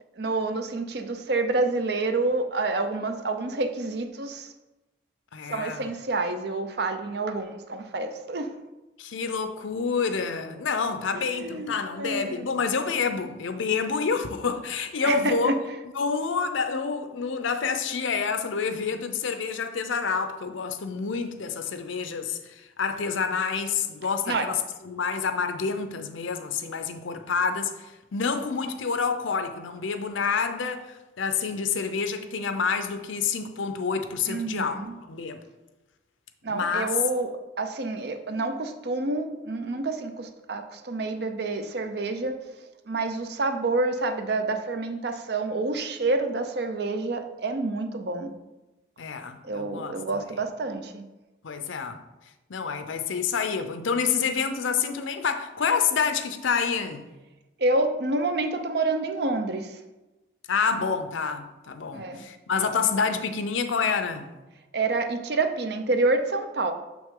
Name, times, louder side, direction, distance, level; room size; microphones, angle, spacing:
voice 1, 0.2-4.5 5.5-8.5 11.4-12.5 15.0-15.5 24.3-24.5 34.3-35.0 36.4-42.4 42.9-48.3 49.4-51.0 57.6-59.8 61.9-62.2 64.7-66.7, right 3 dB, 55° right, 0.6 m, -28 dB
voice 2, 5.3-5.9 9.0-15.5 15.9-34.8 35.1-35.4 36.5-36.9 49.0-50.0 51.4-52.0 52.5-57.1 60.5-64.3, left 5 dB, 80° left, 0.6 m, -28 dB
6.3 x 6.1 x 3.7 m
head